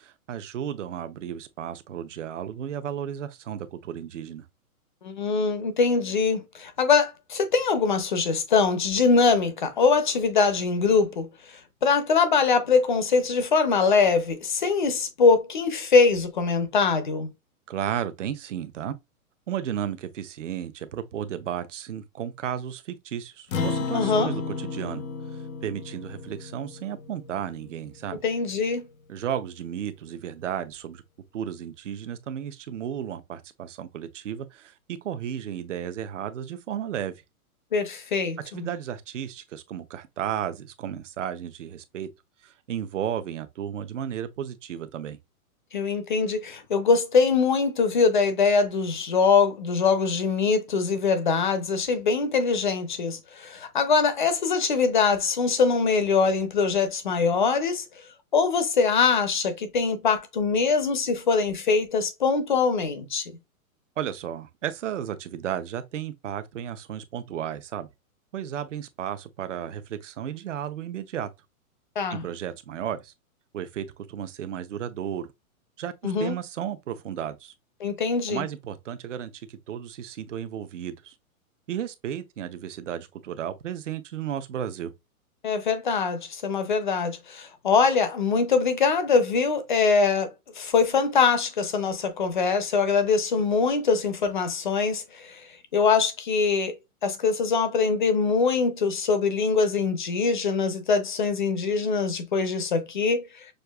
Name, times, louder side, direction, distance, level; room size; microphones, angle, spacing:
voice 1, 0.0-4.5 17.7-19.0 19.5-25.0 25.6-28.2 29.1-31.0 31.3-37.1 38.5-42.1 42.4-45.2 64.0-67.9 68.3-71.3 72.1-73.1 73.5-75.3 75.8-77.5 78.3-81.1 81.7-84.9, right 9 dB, 55° right, 0.7 m, -33 dB
voice 2, 5.0-11.3 11.8-17.3 23.9-24.3 28.2-28.9 37.7-38.7 45.7-57.8 58.3-63.3 72.0-72.2 76.0-76.4 77.8-78.4 85.4-95.4 95.7-96.8 97.0-103.5, left 5 dB, 35° left, 0.6 m, -23 dB
Acoustic guitar, 23.5-28.2, left 4 dB, 65° left, 0.8 m, -33 dB
6.4 x 2.6 x 2.3 m
hypercardioid pair, 175°, 44 cm